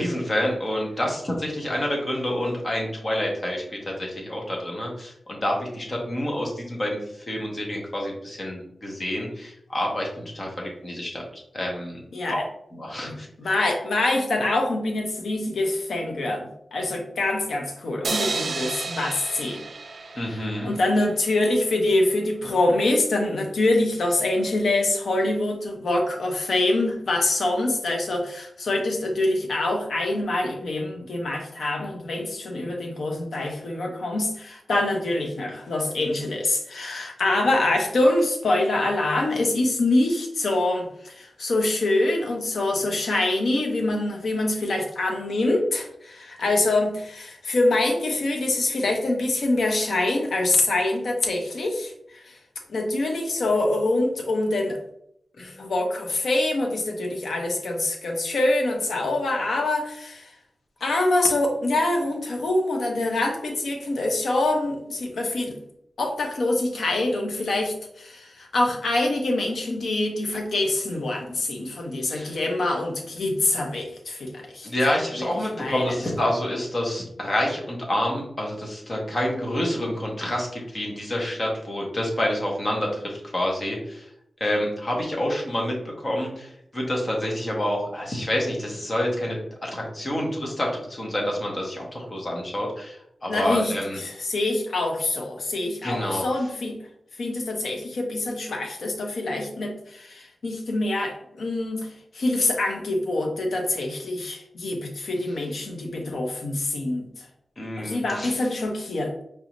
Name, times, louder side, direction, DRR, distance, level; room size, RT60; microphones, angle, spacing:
voice 1, 0.0-7.0 7.3-11.2 11.5-12.0 12.3-12.4 12.7-13.3 20.1-20.7 72.0-72.4 74.6-84.0 84.4-94.0 95.8-96.2 107.6-108.4, left 1 dB, 30° left, -1 dB, 1.0 m, -28 dB
voice 2, 12.1-12.4 13.0-19.6 20.3-52.4 52.7-54.8 55.4-60.3 60.8-65.6 66.0-74.7 75.2-75.3 75.5-75.9 93.3-96.7 97.2-101.9 102.1-107.1 107.8-109.2, left 2 dB, 75° left, 2 dB, 0.8 m, -25 dB
sound 1, 18.0-21.4, right 4 dB, 60° right, 0.4 m, -32 dB
4.6 x 2.6 x 3.0 m, 0.73 s
wide cardioid pair, 145°, 0 cm